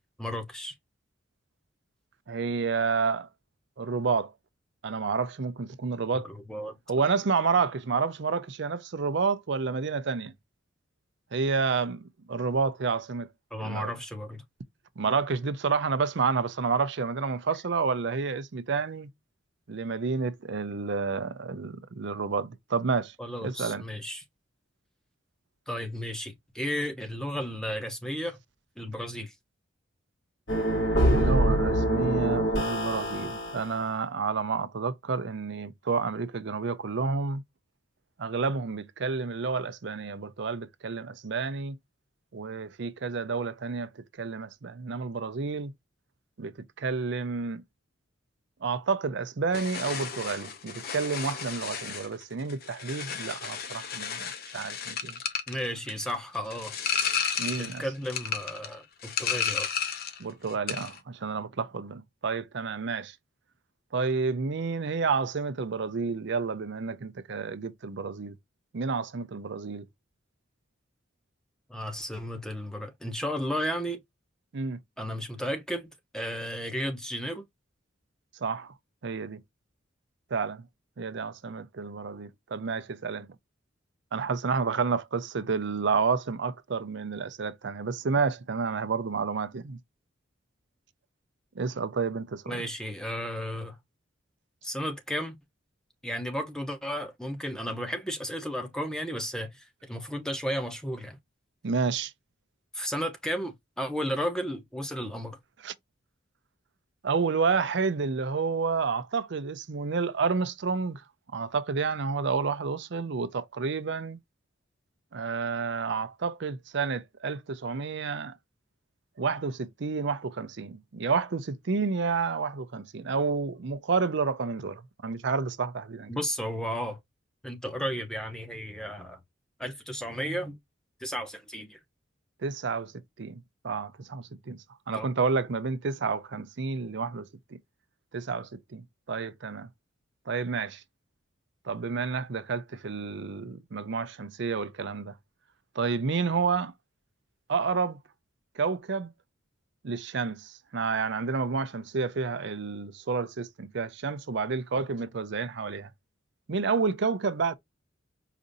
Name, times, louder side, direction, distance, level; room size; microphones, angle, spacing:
voice 1, 0.2-0.7 6.2-6.8 13.5-14.4 23.2-24.2 25.7-28.4 28.8-29.3 55.5-56.7 57.6-59.7 71.7-74.0 75.0-77.4 92.5-93.8 94.6-95.4 96.0-101.2 102.7-105.4 126.1-127.0 127.4-129.2 129.6-130.6 131.0-131.8 134.9-135.1, equal, 5° left, 0.7 m, -33 dB
voice 2, 2.3-3.3 3.8-4.3 4.8-6.3 6.9-10.3 11.3-13.3 13.6-13.9 15.0-19.1 19.7-23.1 23.4-23.8 31.1-37.4 38.2-41.8 42.3-43.9 44.2-45.7 46.4-47.6 48.6-55.1 57.4-57.8 60.2-63.1 63.9-68.3 68.7-69.8 74.5-74.8 78.4-78.7 79.0-79.4 80.3-80.7 81.0-83.3 84.1-89.8 91.6-92.6 101.6-102.1 105.6-105.7 107.0-111.0 111.3-114.2 115.1-118.3 119.2-126.1 132.4-132.9 133.2-134.6 134.9-137.2 138.1-138.8 139.1-139.7 140.3-140.8 141.7-145.1 145.8-146.7 147.5-148.0 148.6-149.1 149.8-155.9 156.5-157.5, right 5 dB, 65° right, 0.5 m, -30 dB
sound 1, 30.5-33.8, equal, 80° left, 3.1 m, -25 dB
sound 2, 49.5-60.2 60.5-61.0, left 7 dB, 50° left, 0.7 m, -33 dB
5.0 x 2.6 x 2.6 m
head